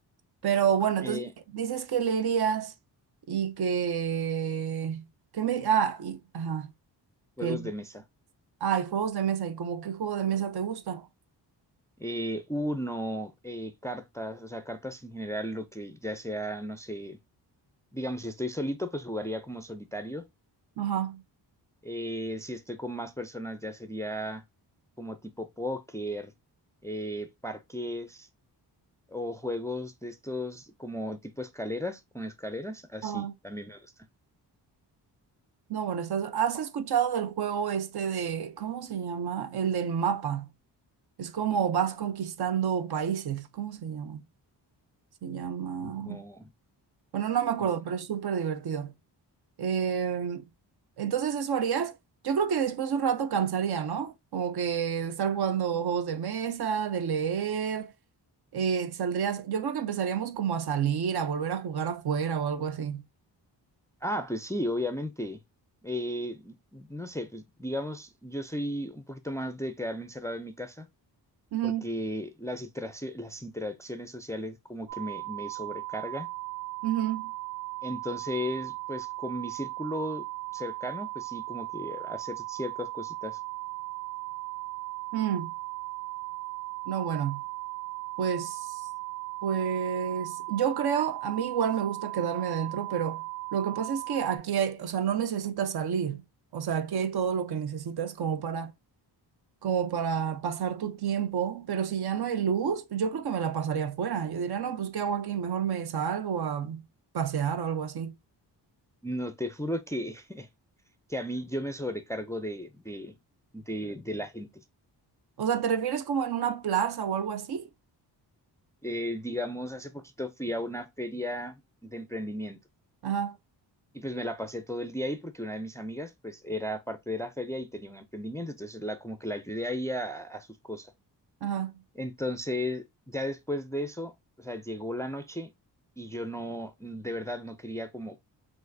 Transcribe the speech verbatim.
Pero bueno, entonces Eh, dices que leerías y que... que me... Ah, y... Ajá. Juegos de ¿Qué? mesa. Ah, y juegos de mesa. ¿Y como qué juego de mesa te gusta? Eh, uno, eh, cartas, o sea, cartas en general, lo que ya sea, no sé, digamos, si estoy solito, pues jugaría como solitario. Ajá. Eh, si estoy con más personas, ya sería como tipo póker, eh, parqués o juegos de estos como tipo escaleras, con escaleras, así Ajá. también me gusta. No, bueno, estás... ¿Has escuchado del juego este de... ¿Cómo se llama? El del mapa. Es como vas conquistando países. ¿Cómo se llama? Se llama... No, Bueno, no me no. acuerdo, pero es súper divertido. Eh, entonces, ¿eso harías? Yo creo que después de un rato cansaría, ¿no? Como que de estar jugando juegos de mesa, de leer, eh, saldrías, yo creo que empezaríamos como a salir, a volver a jugar afuera o algo así. Ah, pues sí, obviamente. Eh, no sé, pues digamos, yo soy un poquito más de quedarme encerrado en mi casa Ujú, porque las interacciones, las interacciones sociales como que me, me sobrecargan. ujú. Entonces, pues con mi círculo cercano, pues sí, como que hacer ciertas cositas. Mm, no, bueno, pues, pues yo creo, a mí igual me gusta quedarme adentro, pero lo que pasa es que aquí hay, o sea, no necesitas salir. O sea, aquí hay todo lo que necesitas como para como para pasar tu tiempo, pero si ya no hay luz, pues yo creo que me la pasaría afuera. Yo diría, no, pues ¿qué hago aquí? Mejor me salgo a pasear o algo así. No, te juro que, que a mí yo me sobrecargo de, de, de, de la gente. O sea, ¿te refieres como en una plaza o algo así? Eh, digamos, hace poquito fui a una feria de emprendimiento. Ajá, Y pues me la pasé todo el día ahí porque una de mis amigas pues era parte de la feria y tenía un emprendimiento, entonces la, como que la ayudé ahí a, a sus cosas. ajá. Entonces ya después de eso, o sea, llegó la noche y yo no, de verdad no quería como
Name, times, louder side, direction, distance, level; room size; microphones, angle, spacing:
voice 1, 0.4-1.2 1.5-2.7 3.3-5.1 5.3-6.7 7.4-7.7 8.6-11.1 20.8-21.2 33.0-33.3 35.7-40.5 41.2-44.2 45.2-46.2 47.1-48.9 49.6-50.5 51.0-51.9 52.2-57.9 58.5-63.0 71.5-71.9 76.8-77.3 85.1-85.5 86.9-87.4 88.2-88.8 89.4-93.2 93.5-96.2 96.5-98.7 99.6-106.9 107.1-108.1 115.4-117.7 123.0-123.4 131.4-131.7, right 8 dB, 65° right, 0.7 m, -29 dB
voice 2, 7.4-7.9 12.0-17.2 17.9-20.2 21.8-24.4 25.0-26.3 26.8-28.3 29.1-33.9 45.8-46.5 64.0-65.4 65.8-70.9 71.6-76.3 77.8-80.3 80.5-83.4 109.0-110.5 111.1-113.1 113.5-114.6 118.8-122.6 123.9-130.9 132.0-134.1 134.4-135.5 136.0-138.2, equal, 5° left, 0.4 m, -35 dB
sound 1, 74.9-94.4, right 20 dB, 30° right, 2.1 m, -37 dB
6.2 x 2.5 x 2.6 m
wide cardioid pair, 120°, 43 cm